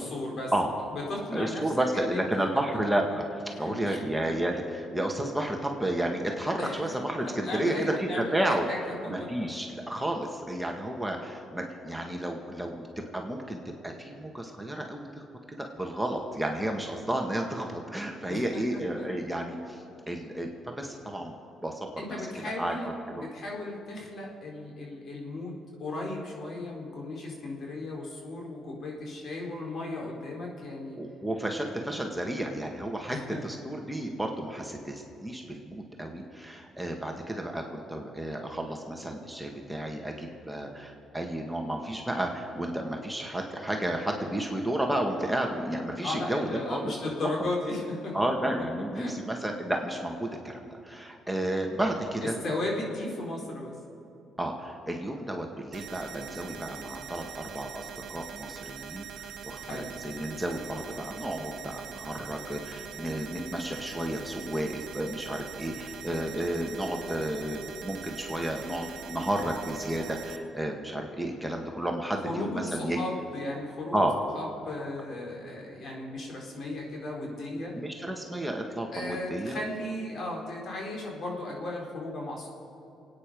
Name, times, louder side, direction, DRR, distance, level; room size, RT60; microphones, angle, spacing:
voice 1, 0.0-0.5 0.9-2.4 3.5-4.0 6.6-7.0 7.4-9.6 18.3-19.0 22.0-22.9 23.1-31.0 33.1-33.4 46.0-48.2 48.9-49.2 52.4-53.7 59.6-59.9 72.2-74.0 74.3-77.7 78.9-82.5, left 2 dB, 55° left, -1 dB, 4.4 m, -36 dB
voice 2, 1.3-3.2 3.6-8.7 9.1-15.2 15.6-21.3 21.6-22.0 22.6-23.3 31.0-33.2 33.4-46.9 47.2-47.5 48.1-52.4 54.4-73.0 73.9-74.2 77.8-79.6, right 1 dB, 5° right, 1 dB, 1.7 m, -32 dB
sound 1, 55.7-70.4, right 8 dB, 75° right, 1.1 m, -42 dB
28.0 x 9.5 x 5.3 m, 2.7 s
cardioid pair, 90°, 0 cm